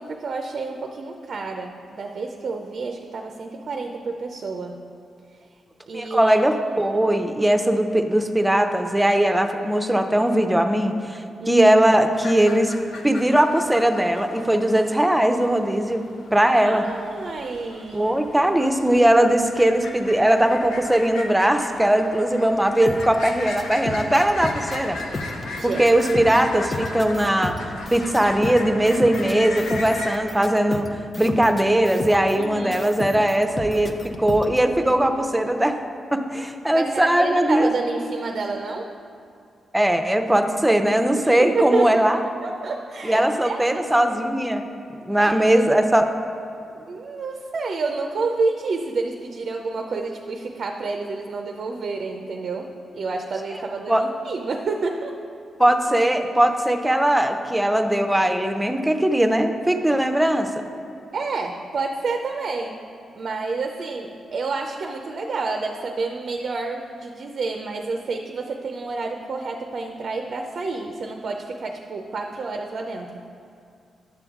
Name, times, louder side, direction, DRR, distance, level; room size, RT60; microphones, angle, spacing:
voice 1, 0.0-4.8 5.9-6.4 11.4-11.7 16.5-18.2 25.5-25.9 32.4-32.8 36.7-38.9 41.4-42.0 42.4-43.9 45.2-45.8 46.7-55.2 61.1-62.8 63.1-73.2, right 3 dB, 60° right, 3 dB, 0.5 m, -29 dB
voice 2, 5.9-12.7 13.0-16.0 16.3-16.8 17.9-25.0 25.6-35.8 36.1-37.7 39.7-42.2 43.0-44.6 44.9-46.1 53.9-54.0 55.6-60.7, right 1 dB, 10° right, 6 dB, 0.7 m, -20 dB
Bandurrias (Theristicus caudatus) in Frutillar Chile, 12.1-30.2, left 2 dB, 80° left, 0.7 m, -37 dB
sound 1, 22.6-32.4 32.7-34.6, left 2 dB, 45° left, 0.7 m, -33 dB
9.9 x 6.9 x 3.6 m, 2.5 s
hypercardioid pair, 40°, 0 cm